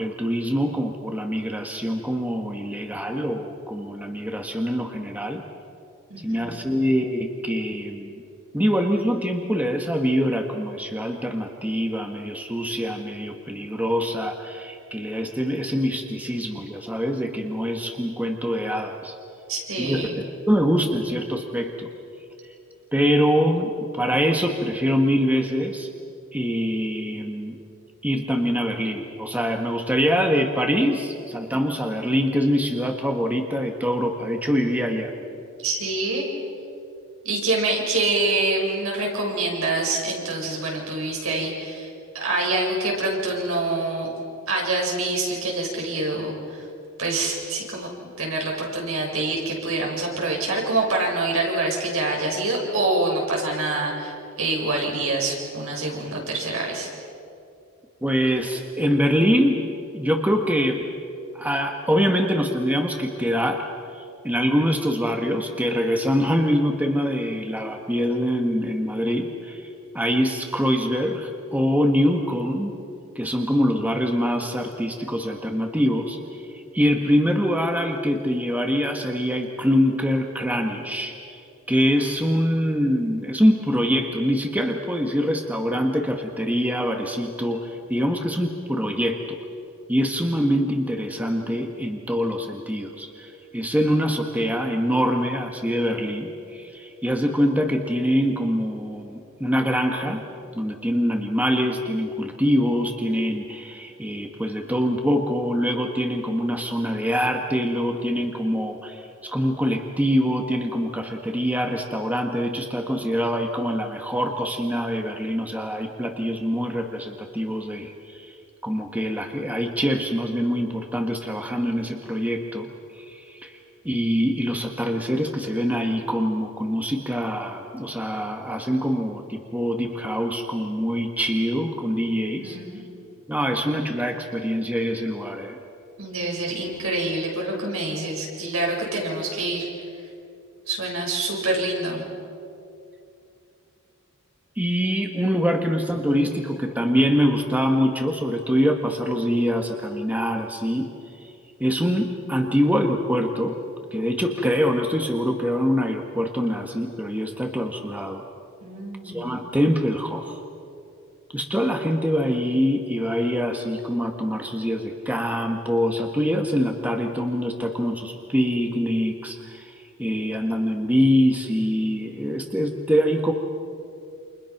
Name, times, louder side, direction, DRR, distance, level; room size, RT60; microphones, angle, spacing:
voice 1, 0.0-5.4 6.2-8.1 8.5-19.1 19.8-21.9 22.9-25.9 26.3-27.6 28.0-35.1 58.0-59.6 59.9-60.8 61.3-63.7 64.2-69.7 69.9-72.7 73.1-76.2 76.5-81.1 81.7-89.4 89.9-93.3 93.5-100.2 100.5-118.3 118.6-122.7 123.1-123.5 123.8-132.6 133.3-135.6 144.6-150.9 151.6-153.5 153.9-158.2 159.0-160.3 161.3-169.7 170.0-173.3, equal, 5° right, 3 dB, 1.6 m, -24 dB
voice 2, 6.1-6.7 19.5-20.2 35.6-36.2 37.2-44.1 44.5-46.6 47.0-47.9 48.2-56.9 132.4-132.8 136.0-139.6 140.7-142.0 158.6-159.4, right 2 dB, 75° right, -1 dB, 6.7 m, -26 dB
29.0 x 28.0 x 6.0 m, 2.6 s
head